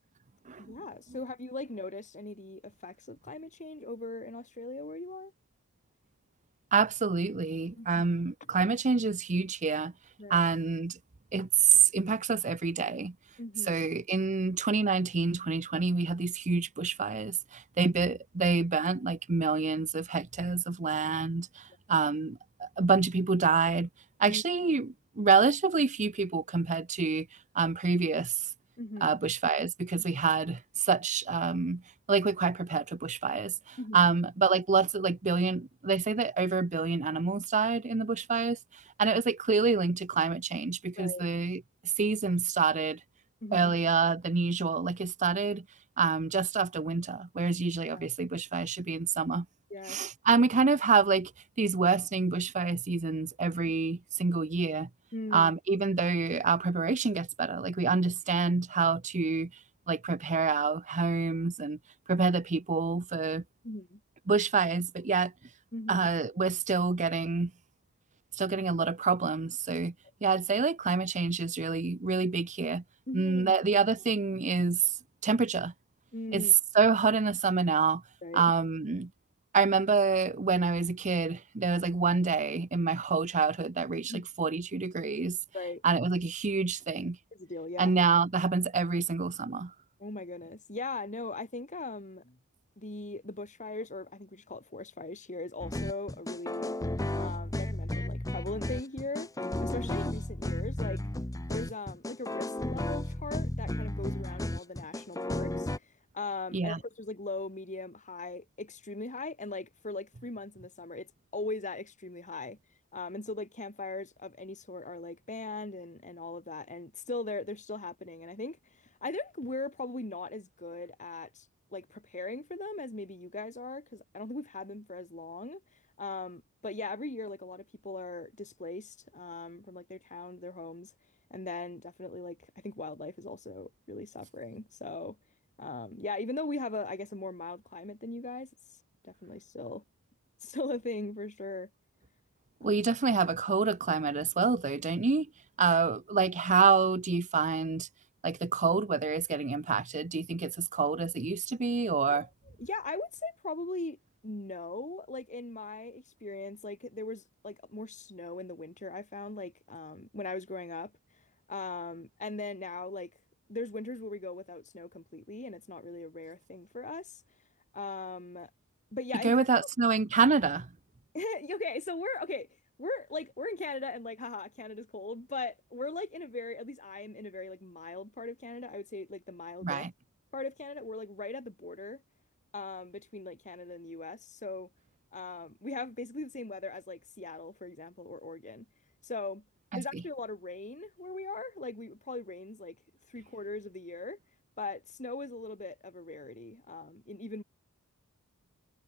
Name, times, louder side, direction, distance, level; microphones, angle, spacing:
voice 1, 0.6-5.3 7.8-8.1 10.2-10.5 13.4-13.9 24.3-24.4 28.8-29.2 33.8-34.0 41.0-41.2 43.4-43.7 47.9-48.0 49.7-50.0 50.4-50.5 55.1-55.5 63.6-64.0 65.7-66.1 73.1-73.6 76.1-76.5 78.2-78.4 84.0-84.2 85.5-85.8 87.3-87.9 90.0-92.4 92.8-96.8 97.1-99.3 99.6-101.0 101.5-105.7 106.1-111.1 111.3-112.6 112.9-118.6 119.0-121.4 121.7-125.6 126.0-130.9 131.3-135.2 135.6-138.5 139.0-139.8 140.4-141.7 142.6-142.8 152.1-152.3 152.6-154.0 154.2-160.9 161.5-163.1 163.5-167.2 167.7-168.5 168.9-169.4 171.1-172.5 172.8-179.9 180.3-182.0 182.5-184.7 185.1-188.6 189.0-189.4 189.7-192.8 193.1-194.2 194.6-197.4, left 3 dB, 35° left, 4.7 m, -39 dB
voice 2, 6.7-9.9 10.3-11.0 11.3-13.1 13.6-23.9 24.2-27.3 27.5-28.5 29.0-31.8 32.1-41.6 42.0-43.0 43.5-45.6 46.0-49.5 49.9-51.3 51.6-54.9 55.3-59.5 59.9-61.8 62.1-63.4 64.3-65.3 65.9-67.5 68.3-69.9 70.2-72.8 73.1-75.0 75.2-75.7 76.3-76.4 76.7-78.0 78.3-79.1 79.5-85.4 85.8-87.2 87.8-89.7 106.5-106.8 142.6-145.3 145.6-147.9 148.2-152.3 169.2-170.7 179.6-179.9 189.7-189.8, right 5 dB, 35° right, 0.7 m, -27 dB
sound 1, 95.6-105.8, left 1 dB, 15° left, 1.1 m, -34 dB
head